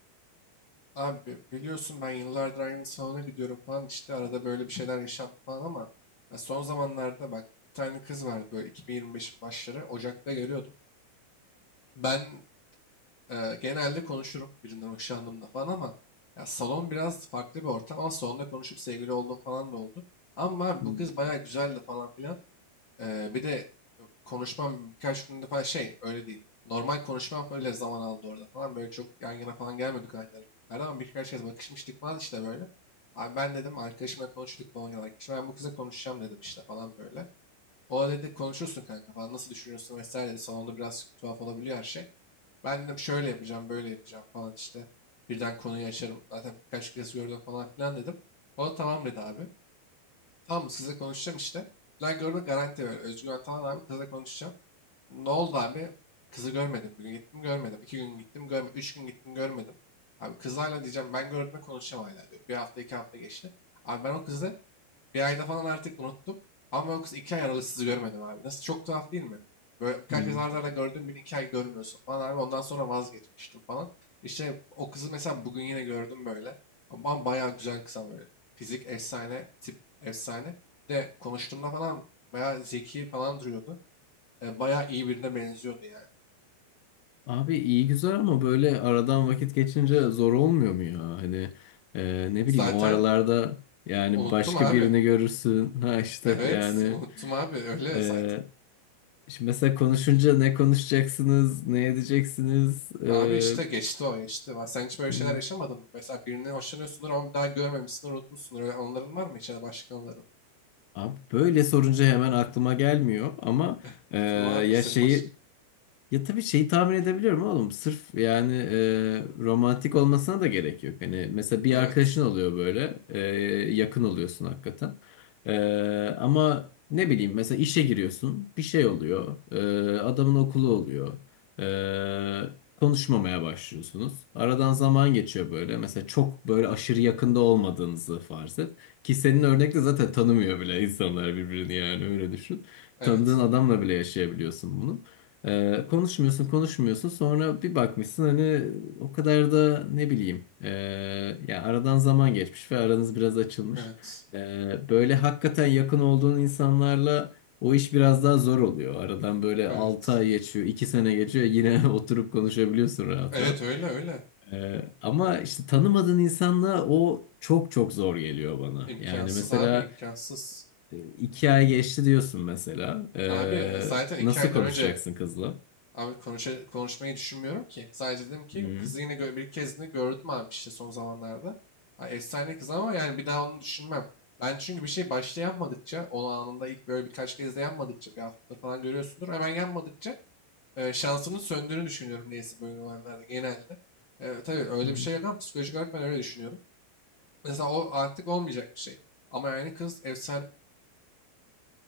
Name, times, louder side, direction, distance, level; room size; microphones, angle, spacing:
voice 1, 0.9-5.8 6.3-7.4 7.7-10.7 11.9-12.4 13.3-15.9 16.4-19.9 20.4-22.4 23.0-23.6 24.3-26.4 26.6-30.4 30.7-32.7 33.1-37.2 37.9-42.0 42.6-44.8 45.3-48.1 48.6-49.5 50.5-51.6 52.0-54.5 55.1-55.9 56.3-59.6 60.2-63.4 63.8-64.5 65.1-66.3 66.7-69.4 69.8-73.1 73.4-73.9 74.2-76.5 76.9-78.3 78.6-79.7 80.0-80.5 80.9-82.0 82.3-83.8 84.4-86.0 89.9-90.0 92.5-93.0 94.1-94.9 96.2-98.2 103.1-110.1 113.8-113.9 114.3-115.2 121.7-121.9 143.0-143.3 153.7-154.2 159.7-160.1 163.3-164.2 168.8-170.6 173.3-175.0 175.9-181.5 182.0-184.0 184.4-188.3 188.6-190.1 190.8-193.6 194.2-196.6 197.4-199.0 199.3-200.4, left 3 dB, 55° left, 1.3 m, -34 dB
voice 2, 70.1-70.4 87.3-91.5 91.9-93.6 93.9-97.0 97.9-98.5 99.3-103.6 105.1-105.4 111.0-113.8 114.1-115.3 116.1-125.0 125.5-131.2 131.6-132.6 132.8-145.0 145.4-153.9 154.3-157.3 157.6-163.6 164.5-169.9 170.9-173.9 174.2-174.9 175.2-175.6 178.6-179.0 194.8-195.1, left 14 dB, 85° left, 1.9 m, -25 dB
13.5 x 4.9 x 7.6 m
omnidirectional pair, 5.4 m